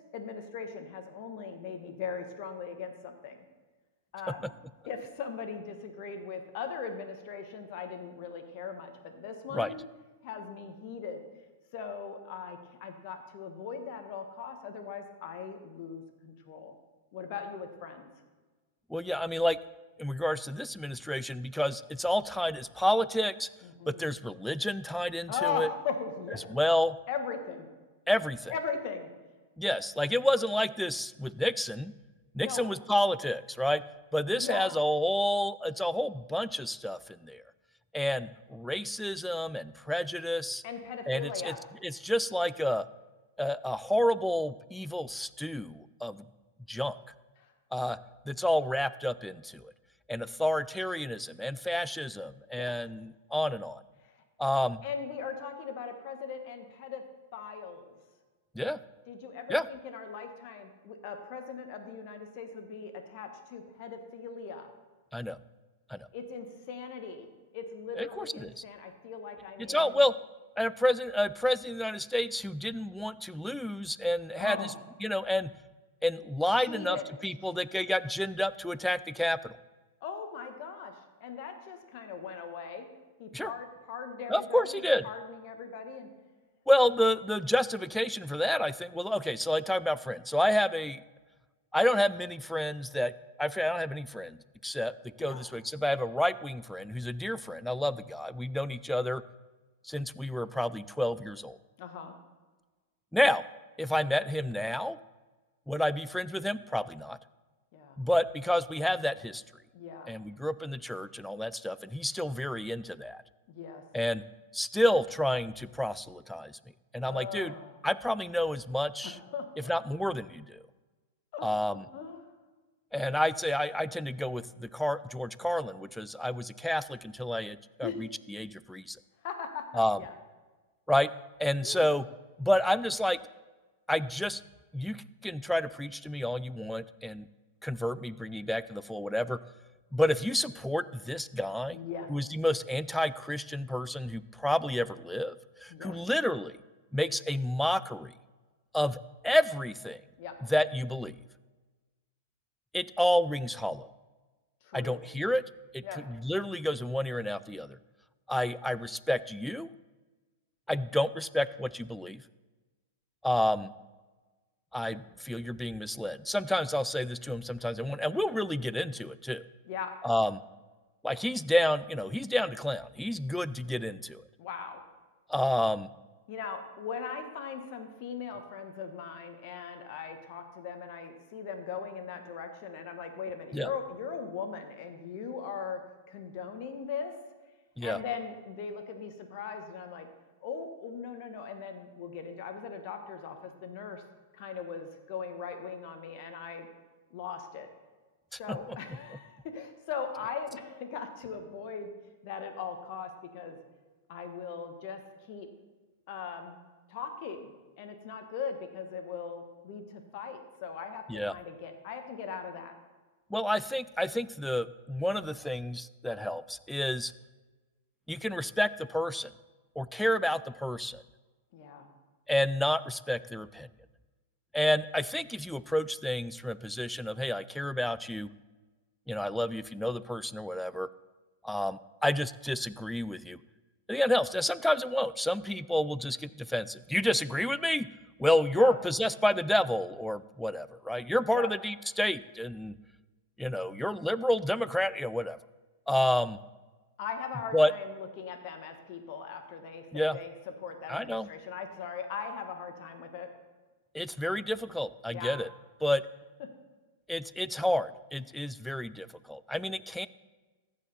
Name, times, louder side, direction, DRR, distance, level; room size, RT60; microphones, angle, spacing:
voice 1, 0.1-3.4 4.1-4.5 4.8-9.8 10.2-11.2 11.7-16.8 17.1-18.1 23.6-24.0 25.3-26.5 27.1-27.7 28.5-29.1 32.4-32.6 34.3-34.7 40.6-41.6 52.6-52.8 54.0-54.1 54.8-57.0 57.3-58.0 59.1-64.7 66.1-70.0 74.4-74.7 76.5-77.1 80.0-82.9 83.2-86.1 95.2-95.4 101.8-102.1 107.7-108.0 109.7-110.1 113.5-113.8 117.1-117.7 119.0-119.7 121.3-122.3 127.8-128.2 129.2-129.6 130.0-130.1 131.6-131.9 141.7-142.1 145.7-146.0 150.2-150.3 154.6-155.0 155.8-156.0 164.9-165.0 169.7-169.9 174.4-174.8 176.3-185.8 186.1-187.1 187.8-190.1 190.4-194.0 194.3-196.7 197.1-197.7 198.3-201.9 202.2-203.6 204.1-205.0 205.3-205.5 206.1-206.6 206.9-212.7 221.5-221.9 238.5-238.7 241.3-241.5 247.0-250.3 250.6-253.3 255.1-255.4, left 6 dB, 55° left, 6 dB, 1.3 m, -39 dB
voice 2, 18.9-19.6 20.0-23.5 23.9-25.7 26.5-27.0 28.1-28.5 29.6-31.9 32.3-33.8 34.1-37.4 37.9-40.6 41.1-41.5 41.8-42.9 43.4-46.2 46.7-47.0 47.7-48.0 48.3-49.7 50.1-53.8 54.4-54.8 58.5-58.8 59.5-59.7 65.1-65.4 65.9-66.1 67.9-68.5 69.6-70.1 70.6-74.7 75.0-75.5 76.0-77.0 77.2-79.6 83.3-83.5 84.3-85.0 86.7-91.0 91.7-93.1 93.4-94.4 94.6-94.9 95.2-99.2 99.8-101.6 103.1-103.4 103.8-105.0 105.7-107.2 108.0-109.4 110.1-113.2 113.9-114.2 114.5-116.5 116.9-117.5 117.8-119.2 119.7-120.6 121.4-121.8 122.9-129.0 129.7-130.0 130.9-131.1 131.4-132.1 132.4-133.2 133.9-134.4 134.7-137.3 137.6-139.4 139.9-141.8 142.1-146.6 146.9-148.1 148.7-150.0 150.5-151.2 152.7-153.9 154.7-155.4 155.7-157.8 158.3-159.7 160.7-162.2 163.2-163.7 164.7-169.4 170.0-170.4 171.0-174.2 175.3-175.9 183.5-183.7 187.8-188.0 198.3-198.8 211.1-211.3 213.3-217.1 218.1-219.3 219.8-221.0 222.3-223.7 224.5-228.3 229.1-230.9 231.4-233.4 233.9-237.9 238.2-242.7 243.4-245.4 245.9-246.4 247.5-247.7 249.9-250.2 250.9-251.3 253.9-255.5 255.8-256.0 257.1-260.1, left 1 dB, 5° left, 16 dB, 0.3 m, -30 dB
14.5 x 5.0 x 4.1 m, 1.3 s
hypercardioid pair, 115°, 0 cm